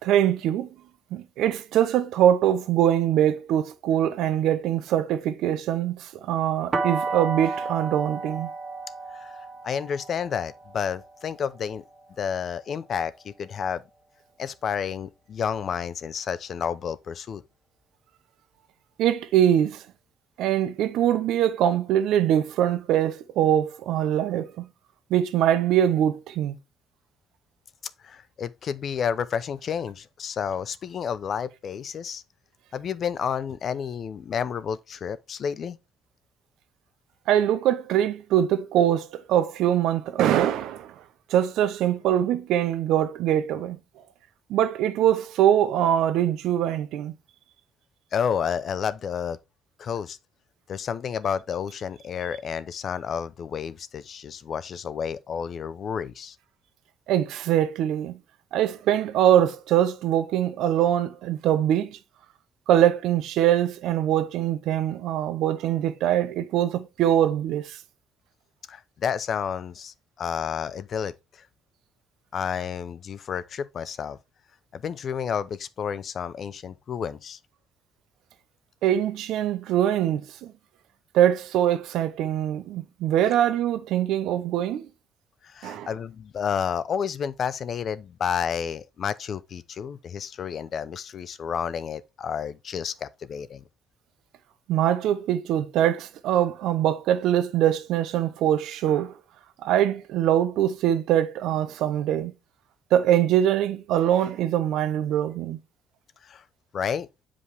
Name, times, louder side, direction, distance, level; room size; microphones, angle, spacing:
voice 1, 0.0-0.7 1.1-8.5 19.0-19.8 20.4-24.7 25.1-26.6 37.3-40.9 41.3-43.8 44.5-47.1 57.1-58.2 58.5-62.0 62.7-67.8 78.8-80.5 81.1-84.9 85.6-85.9 94.7-99.2 99.6-102.3 102.9-105.6, right 11 dB, 85° right, 0.8 m, -23 dB
sound 1, 6.7-12.6, right 4 dB, 40° right, 1.8 m, -33 dB
voice 2, 9.1-11.8 12.2-13.8 14.4-17.4 28.0-32.2 32.7-35.8 48.1-49.4 49.8-50.2 50.7-56.4 68.7-71.5 72.3-74.2 74.7-77.4 85.4-93.6 106.2-106.4 106.7-107.1, left 7 dB, 55° left, 0.6 m, -30 dB
8.1 x 5.0 x 3.4 m
cardioid pair, 100°, 0 cm